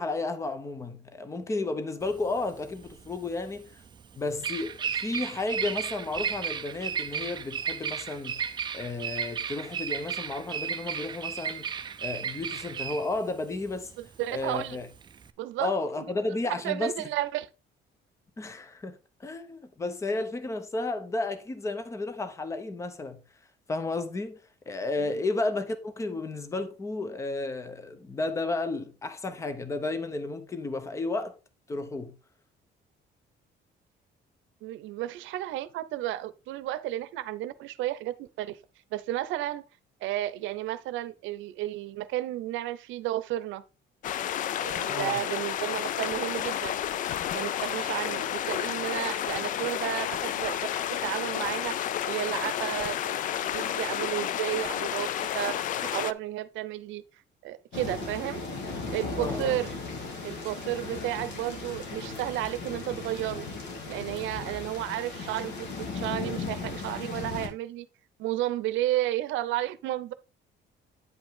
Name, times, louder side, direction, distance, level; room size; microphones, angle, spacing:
voice 1, 0.0-3.7 4.2-8.4 8.7-11.7 12.0-13.9 14.3-14.9 15.6-16.9 18.4-23.2 23.7-24.4 24.7-31.3 31.7-32.1 44.9-45.1 59.2-59.6 64.4-64.6, left 2 dB, 15° left, 0.7 m, -32 dB
Bird vocalization bird call bird song, 2.0-15.3, right 7 dB, 25° right, 0.4 m, -34 dB
voice 2, 14.0-14.8 15.4-16.0 16.4-17.5 25.0-25.2 34.6-38.6 38.9-39.6 40.0-43.6 44.6-46.8 47.3-51.8 52.1-57.0 57.4-58.4 58.9-59.7 60.2-63.4 63.9-67.9 68.2-70.1, right 14 dB, 90° right, 0.6 m, -32 dB
sound 1, 44.0-56.1, left 11 dB, 45° left, 0.4 m, -31 dB
sound 2, 57.7-67.5, left 4 dB, 65° left, 2.2 m, -36 dB
9.2 x 5.3 x 3.6 m
cardioid pair, 180°, 19 cm